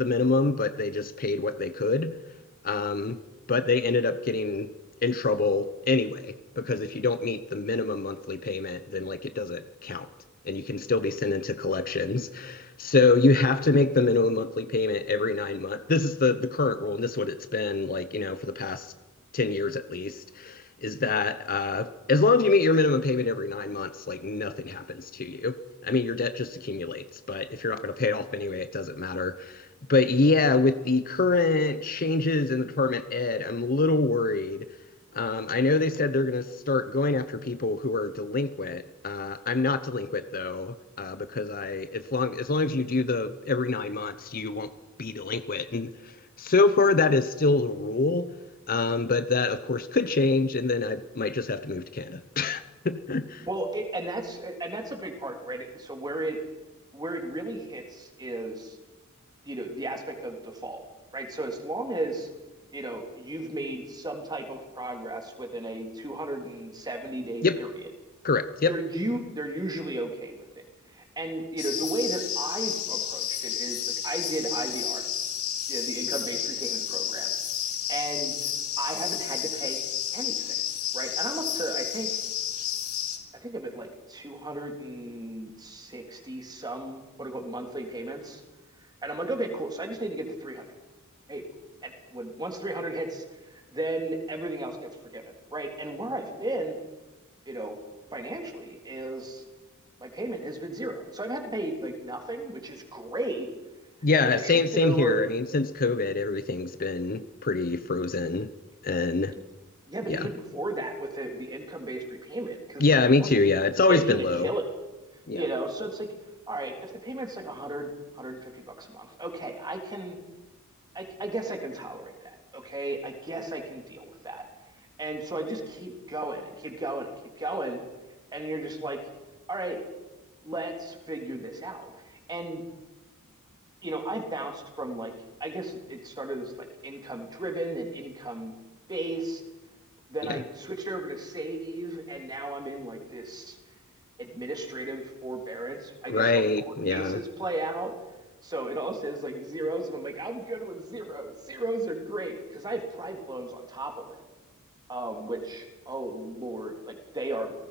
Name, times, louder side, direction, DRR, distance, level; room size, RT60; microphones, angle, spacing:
voice 1, 0.0-2.1 2.6-3.2 3.5-4.7 5.0-10.1 10.4-18.9 19.3-25.6 25.8-34.7 35.1-44.7 45.0-48.3 48.7-53.5 67.4-67.5 68.2-68.7 104.0-108.5 108.8-109.3 110.1-110.3 112.8-114.5 115.3-115.5 140.3-140.4 146.1-147.2, left 3 dB, 40° left, 13 dB, 0.8 m, -26 dB
voice 2, 53.4-56.4 56.9-58.8 59.4-60.8 61.1-62.3 62.7-67.9 68.7-75.0 75.7-77.3 77.9-78.5 78.8-79.8 80.1-80.5 80.9-82.2 83.3-88.4 89.0-90.7 91.3-91.4 91.8-93.3 93.5-96.8 97.5-97.8 98.1-99.4 100.0-103.5 104.1-105.2 109.9-113.3 113.9-114.7 115.3-116.1 116.5-120.2 120.9-124.5 125.0-127.8 128.3-129.0 129.5-129.8 130.4-132.6 133.8-135.1 135.4-138.5 138.9-139.4 140.1-143.6 144.2-147.9 148.4-154.2 154.9-157.5, right 1 dB, 20° right, 3 dB, 3.5 m, -34 dB
sound 1, 71.6-83.2, left 9 dB, 70° left, 3.0 m, -31 dB
29.5 x 18.5 x 5.9 m, 1.1 s
head